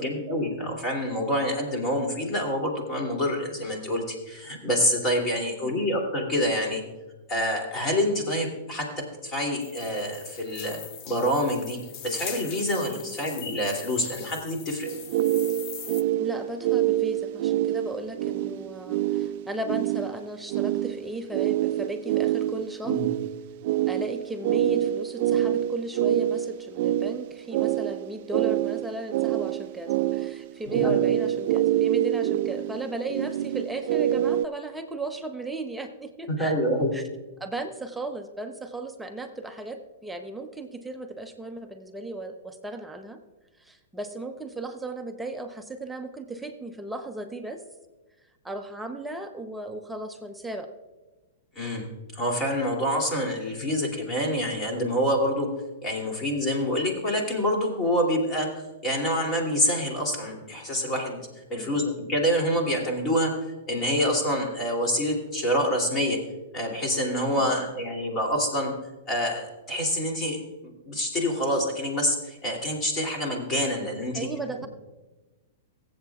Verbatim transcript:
جميل أوي، آه، فعلًا الموضوع يعني قد ما هو مفيد، لأ هو برضه كمان مُضِر زي ما أنتِ قُلتِ. بس طيب يعني قولي لي أكتر كده يعني آآ هل أنتِ طيب حتى بتدفعي آآ في البرامج دي، بتدفعي بالفيزا والّا بتدفعي بالفلوس؟ لإن حتى دي بتفرق. لأ بادفع بالفيزا، فعشان كده باقول لك إنه أنا بانسى بقى أنا اشتركت في إيه، فب فباجي في آخر كل شهر ألاقي كمية فلوس اتسحبت كل شوية message من البنك، في مثلًا مية دولار مثلًا اتسحبوا عشان كذا، في مية وأربعين عشان كذا، في ميتين عشان كذا، فأنا بالاقي نفسي في الآخر يا جماعة طب أنا هاكل واشرب منين يعني؟ أيوه، أيوه. بانسى خالص، بانسى خالص مع إنها بتبقى حاجات يعني ممكن كتير ما تبقاش مهمة بالنسبة لي و واستغنى عنها، بس ممكن في لحظة وأنا متضايقة وحسيت إنها ممكن تفيدني في اللحظة دي بس، أروح عاملة و وخلاص وانساه بقى. إمم، هو فعلًا موضوع أصلًا الفيزا كمان يعني قد ما هو برضه يعني مفيد زي ما باقول لِك، ولكن برضه هو بيبقى يعني نوعًا ما بيسهّل أصلًا إحساس الواحد بالفلوس، عشان كده دايمًا هُم بيعتمدوها إن هي أصلًا آآ وسيلة شراء رسمية، آآ بحيث إن هو يعني يبقى أصلًا آآ تحسّي إن أنتِ بتشتري وخلاص، أكنِّك بس آآ أكنِّك بتشتري حاجة مجانًا، لإن أنتِ كإني ما دفعتش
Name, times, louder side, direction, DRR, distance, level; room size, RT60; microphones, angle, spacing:
voice 1, 0.0-6.8 7.3-10.8 11.0-11.8 12.0-14.9 22.9-23.1 30.7-30.9 36.3-36.9 51.6-55.5 55.8-58.5 58.8-63.3 63.7-66.2 66.5-68.7 69.1-70.4 70.8-74.3 74.6-74.7, equal, 25° left, 0 dB, 2.7 m, -27 dB
sound 1, 9.6-16.0, left 9 dB, 40° left, 0.7 m, -42 dB
sound 2, 14.8-34.5, right 12 dB, 55° right, 0.3 m, -26 dB
voice 2, 16.2-23.0 23.9-36.5 36.9-37.0 37.4-43.2 43.6-47.6 48.4-50.7 61.5-61.9 74.1-74.7, right 2 dB, 5° right, 5 dB, 0.7 m, -36 dB
23.5 x 7.9 x 2.3 m, 1.2 s
hypercardioid pair, 130°, 0 cm